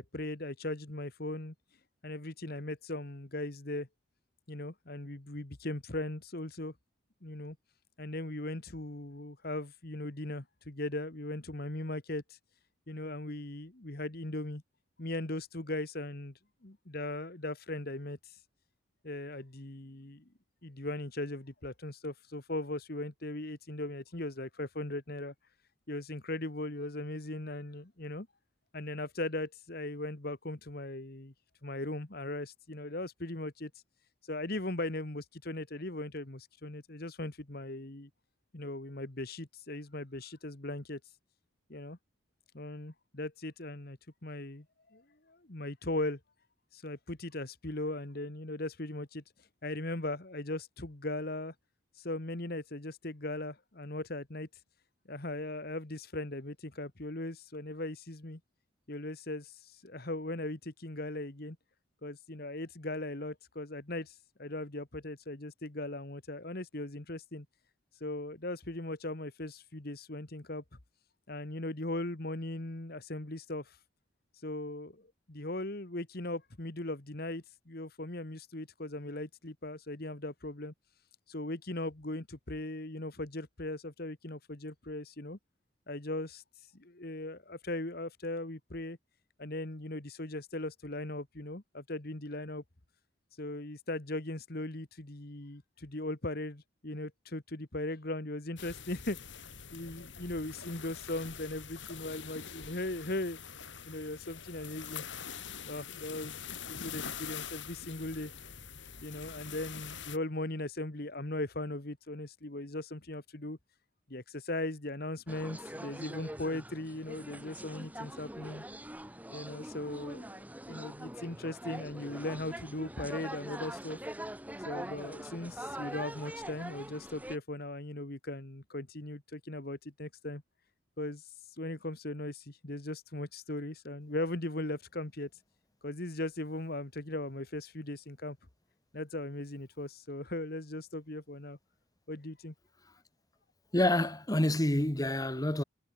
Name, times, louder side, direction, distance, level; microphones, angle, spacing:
voice 1, 0.0-1.5 2.0-3.9 4.5-6.7 7.2-7.6 8.0-12.4 12.9-14.6 15.0-16.3 16.6-18.4 19.0-20.2 20.6-25.3 25.9-28.3 28.7-31.3 31.6-33.7 34.3-38.1 38.5-41.0 41.7-42.0 42.5-44.6 44.9-46.2 46.7-49.2 49.6-51.5 52.0-54.5 55.1-58.4 58.9-61.6 62.0-67.4 68.0-70.6 71.3-73.8 74.4-75.0 75.3-80.7 81.3-85.4 85.9-86.4 86.7-89.0 89.4-92.6 93.4-99.2 99.7-103.4 103.9-105.0 105.7-106.4 106.7-108.3 109.0-113.6 114.1-118.6 119.3-124.0 124.6-130.4 131.0-131.2 131.6-135.3 135.8-138.4 138.9-141.6 142.1-142.5, left 2 dB, 50° left, 1.6 m, -38 dB
sound 1, 98.6-110.2, left 7 dB, 65° left, 4.2 m, -44 dB
sound 2, 115.3-127.4, right 1 dB, 10° right, 3.2 m, -44 dB
voice 2, 143.7-145.6, left 1 dB, 20° left, 1.5 m, -28 dB
head